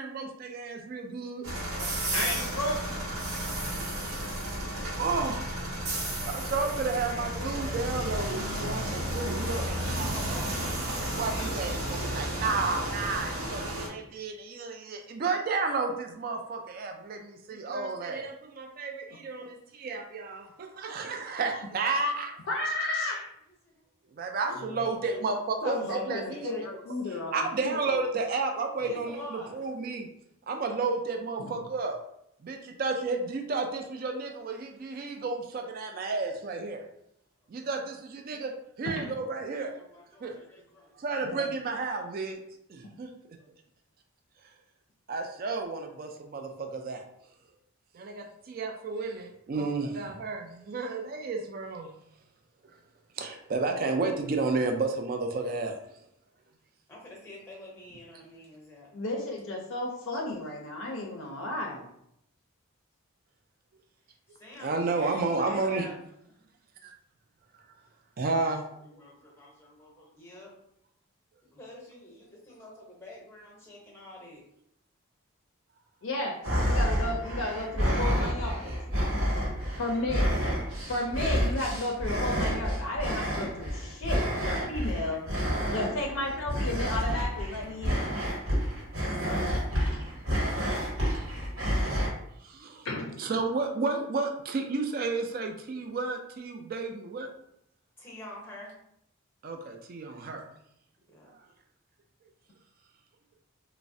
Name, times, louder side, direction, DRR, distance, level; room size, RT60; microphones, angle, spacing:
voice 1, 0.0-1.4 3.6-4.2 5.0-5.6 6.3-10.2 11.1-22.3 24.2-26.6 27.3-29.2 29.5-30.1 30.5-32.0 32.4-36.8 37.5-38.5 38.8-39.7 40.2-40.3 41.0-42.4 42.7-43.1 45.1-47.0 47.9-51.9 53.2-55.8 64.6-65.9 66.8-66.9 68.2-68.6 90.3-90.5 91.7-92.1 92.4-92.9 93.2-97.3 99.4-100.4, right 3 dB, 45° right, 4 dB, 0.3 m, -32 dB
sound 1, 1.4-13.9, right 1 dB, 90° right, 0.8 m, -33 dB
voice 2, 2.1-2.8 11.3-11.5 22.5-23.3 24.5-24.9 25.6-28.0 41.3-41.4 58.9-61.9 76.0-78.7 79.8-80.5 80.9-85.2 85.7-88.2 89.9-90.0 92.8-93.2, left 1 dB, 60° left, 0 dB, 0.4 m, -33 dB
voice 3, 5.9-9.7 10.1-10.5 23.6-23.8 24.8-25.3 25.6-26.7 27.3-27.9 28.8-29.6 37.6-37.7 39.2-40.9 56.9-58.9 64.3-65.9 68.8-70.6 71.5-74.4 98.0-98.7 101.1-101.3, left 1 dB, 10° left, -3 dB, 0.7 m, -48 dB
sound 2, 76.4-92.1, equal, 70° right, 1.1 m, -29 dB
3.1 x 2.0 x 2.6 m, 0.75 s
head